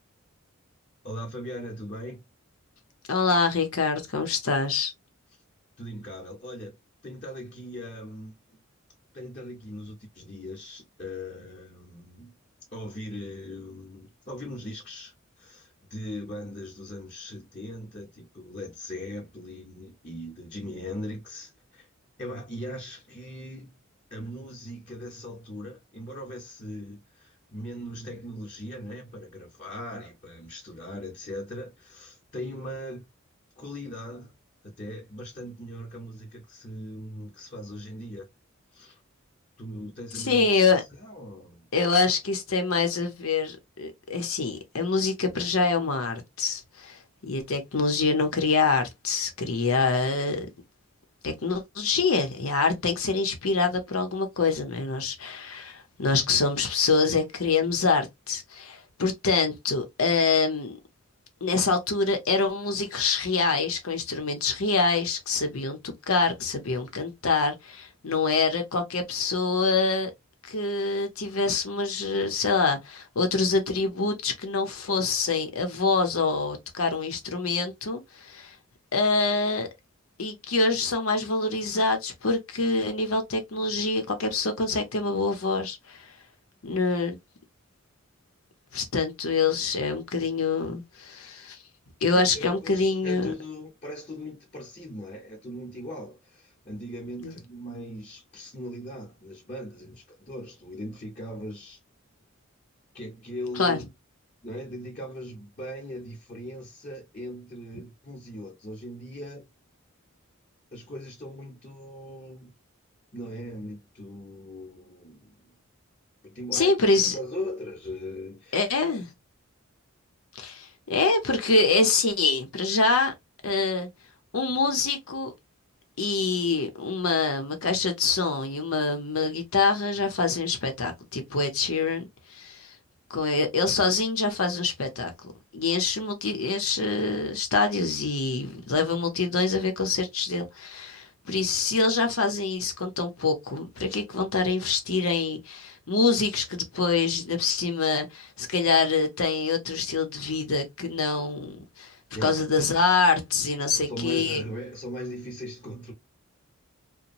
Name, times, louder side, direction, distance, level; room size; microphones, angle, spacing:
voice 1, 1.0-2.2 5.8-6.8 7.0-8.6 9.1-12.3 12.7-21.9 22.2-23.7 24.1-33.1 33.6-34.3 34.6-38.3 38.7-39.0 39.6-41.7 92.1-101.8 102.9-103.8 104.4-109.5 110.7-112.5 113.1-115.5 116.2-118.7 152.1-152.7 153.8-155.9, left 1 dB, 35° left, 0.9 m, -39 dB
voice 2, 3.1-4.9 40.1-40.8 41.7-50.5 51.2-60.8 61.4-70.1 70.5-78.5 78.9-79.7 80.2-86.1 86.6-87.2 88.7-91.6 92.0-93.3 97.2-97.4 103.6-103.9 116.5-117.2 118.5-119.1 120.3-123.1 123.4-123.9 124.3-125.3 126.0-132.7 133.1-135.1 135.5-151.9 152.2-154.4, left 4 dB, 80° left, 0.8 m, -25 dB
2.9 x 2.2 x 2.5 m
head